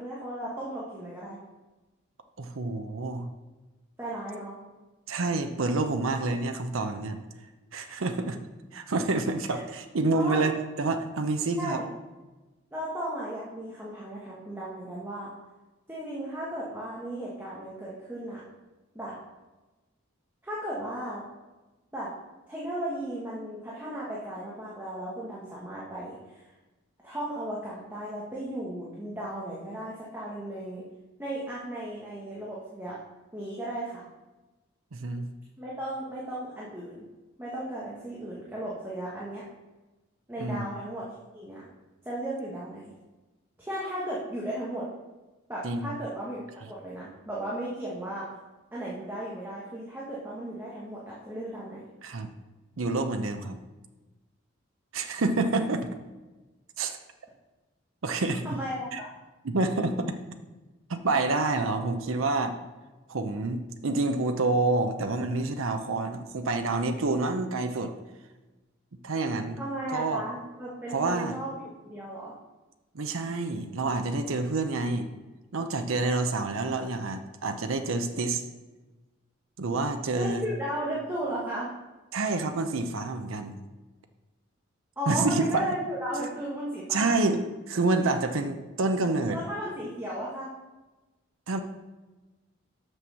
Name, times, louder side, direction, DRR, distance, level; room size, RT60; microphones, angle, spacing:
voice 1, 0.0-1.4 4.0-4.5 9.5-9.6 10.1-10.4 11.6-11.9 12.7-15.3 15.9-18.4 18.9-19.1 20.4-21.2 21.9-22.1 22.5-26.2 27.0-30.8 31.2-32.9 33.3-34.0 35.6-37.0 37.4-39.4 40.3-41.0 41.3-41.6 42.0-42.8 43.6-44.8 45.5-48.2 48.7-51.8 58.1-59.1 69.6-72.3 80.2-81.7 85.0-87.2 89.3-90.5, right 1 dB, 10° right, -7 dB, 1.4 m, -35 dB
voice 2, 2.4-3.3 5.1-7.2 7.7-8.4 8.7-11.8 34.9-35.3 40.4-40.7 45.6-45.9 52.0-52.3 52.8-53.6 54.9-55.9 56.8-57.0 58.0-58.5 58.9-59.0 59.4-60.2 60.9-62.6 63.1-67.9 69.0-69.6 69.9-70.2 70.9-71.4 72.9-75.1 75.5-78.4 79.6-80.5 82.1-83.6 85.1-85.7 86.9-89.4 91.5-91.6, right 3 dB, 75° right, 6 dB, 0.7 m, -28 dB
6.4 x 6.1 x 6.4 m, 1.2 s
head